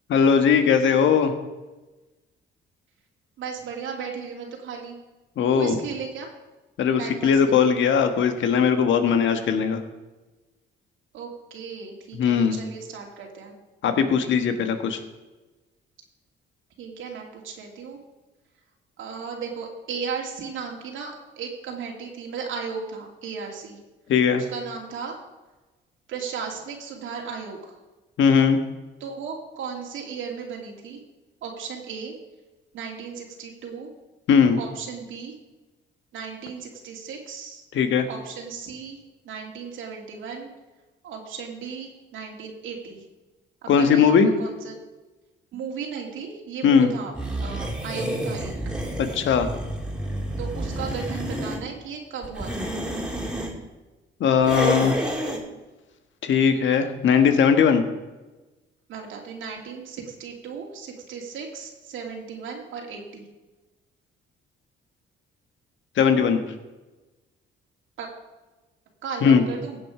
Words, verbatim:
Hello जी, कैसे हो? बस बढ़िया बैठी हुई मैं तो खाली। क्विज ओ। खेले क्या? अरे उसी टाइम के लिए पास तो के कॉल लिए। किया, क्विज खेलना है, मेरे को बहुत मन है आज खेलने का। ओके ठीक है, तो हम्म। चलिए स्टार्ट करते हैं। आप ही पूछ लीजिए पहला कुछ। ठीक है, मैं पूछ लेती हूँ। अ देखो, ए आर सी नाम की ना एक कमेटी थी, मतलब आयोग था ए आर सी। ठीक है। उसका नाम था प्रशासनिक सुधार आयोग। हम्म हम्म। तो वो कौन से ईयर में बनी थी? Option A nineteen sixty two, hmm. Option B nineteen sixty six, ठीक है। Option C nineteen seventy one, option D nineteen eighty. अब कौन सी बताइए मूवी? आपको कौन सा। मूवी नहीं थी ये, वो था हम्म। अ, आयोग था एक। अच्छा। तो उसका गठन बताना है कि ये कब हुआ था। अ, ठीक है। Nineteen seventy one. मैं बताती हूँ, nineteen sixty two, sixty six, seventy one और एटी। Seventy one. पक्का लॉक हम्म। कर दूं?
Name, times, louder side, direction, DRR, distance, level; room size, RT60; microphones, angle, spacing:
voice 1, 0.1-1.3 5.4-5.7 6.8-9.8 12.2-12.6 13.8-15.0 24.1-24.4 28.2-28.6 34.3-34.6 37.7-38.1 43.7-44.3 46.6-46.9 49.0-49.5 54.2-54.9 56.2-57.8 66.0-66.4 69.2-69.4, left 6 dB, 75° left, 8 dB, 1.5 m, -19 dB
voice 2, 3.4-5.0 5.5-6.3 7.0-7.7 11.1-13.6 16.8-18.0 19.0-23.8 24.3-25.2 26.1-27.8 29.0-31.0 31.4-32.1 32.7-33.9 34.6-35.4 36.1-37.6 38.1-39.0 39.2-40.5 41.0-43.0 43.6-44.8 45.5-48.5 50.4-52.7 58.9-63.3 68.0-68.1 69.0-69.8, right 6 dB, 80° right, 0 dB, 2.6 m, -35 dB
sound 1, 47.1-51.6 52.2-53.5 54.4-55.4, right 1 dB, 5° right, 2.8 m, -29 dB
16.0 x 7.9 x 4.9 m, 1.2 s
cardioid pair, 90°, 20 cm